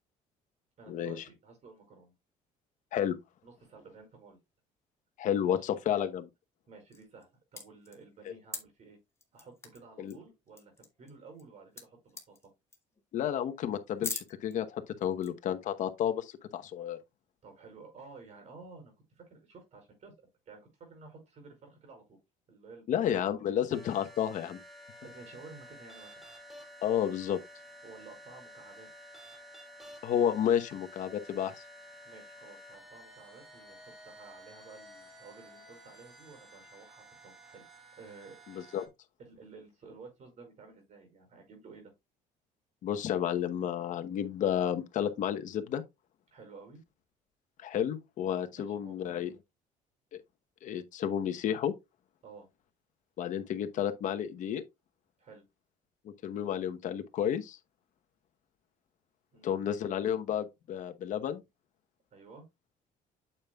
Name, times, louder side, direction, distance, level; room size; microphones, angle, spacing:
voice 1, 0.8-2.1 3.4-4.4 5.5-5.7 6.7-9.0 9.3-12.0 12.3-12.4 17.4-22.2 22.5-23.4 25.0-26.2 27.8-28.9 32.0-37.6 38.0-38.6 39.2-41.9 46.3-46.8 48.5-49.2 52.2-52.5 55.2-55.4 59.3-59.5 62.1-62.5, right 4 dB, 50° right, 5.4 m, -53 dB
voice 2, 5.2-6.3 10.0-10.2 13.1-17.0 22.9-24.6 26.8-27.4 30.0-31.5 38.5-38.8 42.8-45.8 47.6-49.3 50.1-50.2 50.6-51.7 53.2-54.6 56.0-57.6 59.4-61.4, left 9 dB, 60° left, 1.0 m, -31 dB
sound 1, 6.9-7.2 7.5-8.6 9.2-9.8 10.1-10.2 10.5-11.4 11.8-11.9 12.1-12.5 12.7-13.0 13.4-13.5 14.0-14.6 15.0-15.3, left 4 dB, 15° left, 1.9 m, -42 dB
sound 2, 23.7-38.9, equal, ahead, 2.1 m, -52 dB
8.7 x 7.0 x 2.3 m
cardioid pair, 120°, 15 cm